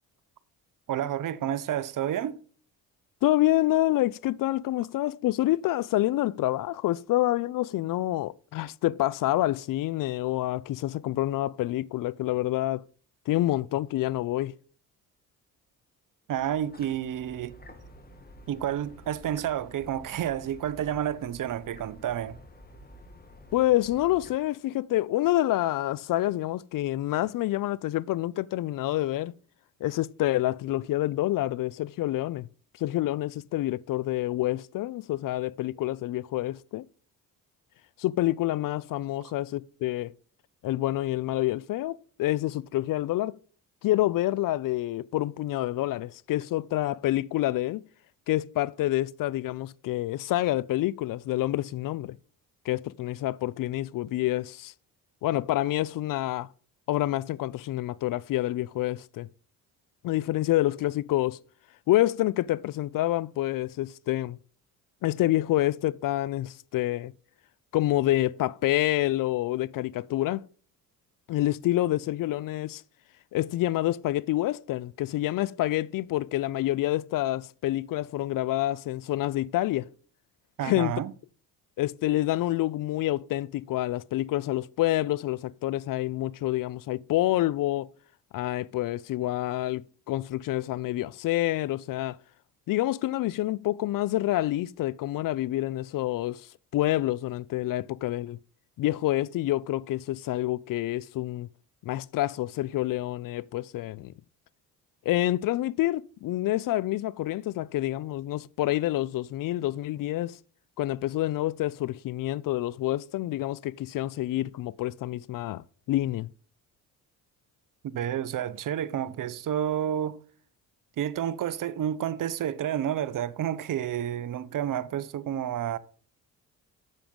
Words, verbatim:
Hola Jorge, ¿cómo estás? ¿Todo bien? ¿Todo bien, Alex? ¿Qué tal? ¿Cómo estás? Pues ahorita saliendo del trabajo, estaba viendo si no ah, te pasaba al cine o a, quizás a comprar una nueva película, que la verdad tiene un montón que ya no voy. Ah, y, y, ¿y cuál has pensado? ¿Qué? Como que así, ¿cuál te llama la atención? ¿O qué? Contame. Pues no lo sé, fíjate, una de las sagas, digamos, que más me llama la atención, pero nunca he terminado de ver, es este, la trilogía del dólar de Sergio Leone. Sergio Leone es este director de westerns, o sea, de películas del viejo oeste. Su película más famosa es este, El bueno y el malo y el feo. Es de su trilogía del dólar. Quiero ver la de Por un puñado de dólares, que es otra película de él, que es parte de esta, digamos que, saga de películas del hombre sin nombre, que es protagonizada por Clint Eastwood y es, bueno, para mí es una obra maestra en cuanto a cinematografía del viejo este. A diferencia de los clásicos western que te presentaban, pues este este viejo este tan, este, como de papel o de caricatura. El estilo de Sergio Leone es este llamado Spaghetti Western, que se llama Spaghetti porque la mayoría de estas películas fueron grabadas en zonas de Italia. Entonces, Ajá. este, les dan un look muy auténtico a las películas, a los pueblos, a los actores. Hay mucho, digamos, hay polvo, hay pues igual construcciones a medio hacer, o sea, digamos que una visión un poco más realista de cómo era vivir en esos pueblos durante la época del viejo oeste. Y yo creo que eso es algo que es un maestrazo, Sergio Leone, pues en en transmitir esa misma corriente es la que, digamos, no sé, por ahí de los dos mil, dos mil diez, cuando empezó de nuevo este surgimiento de los western, digamos que quisieron seguir como por esta misma línea. Ve, o sea, chévere, como que esto tiene todo un coste, un contexto detrás, ¿no? La verdad, como que nunca me ha puesto como a,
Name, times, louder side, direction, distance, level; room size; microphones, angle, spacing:
voice 1, 0.9-2.4 16.3-17.6 18.5-22.4 80.6-81.1 117.8-120.2 121.0-125.8, right 10 dB, 50° right, 0.8 m, -30 dB
voice 2, 3.2-12.8 13.3-14.5 23.5-29.3 29.8-32.5 32.8-36.8 38.0-40.1 40.6-43.3 43.8-47.8 48.3-52.1 52.7-54.7 55.2-56.5 56.9-59.3 60.0-61.4 61.9-64.4 65.0-67.1 67.7-70.4 71.3-72.8 73.3-79.9 80.6-80.9 81.8-87.9 88.3-92.2 92.7-96.5 96.7-98.4 98.8-101.5 101.8-104.1 105.1-110.4 110.8-116.3, left 15 dB, 55° left, 0.5 m, -27 dB
sound 1, 16.3-24.3, left 1 dB, 20° left, 2.0 m, -50 dB
7.5 x 7.1 x 5.3 m
supercardioid pair, 65°, 41 cm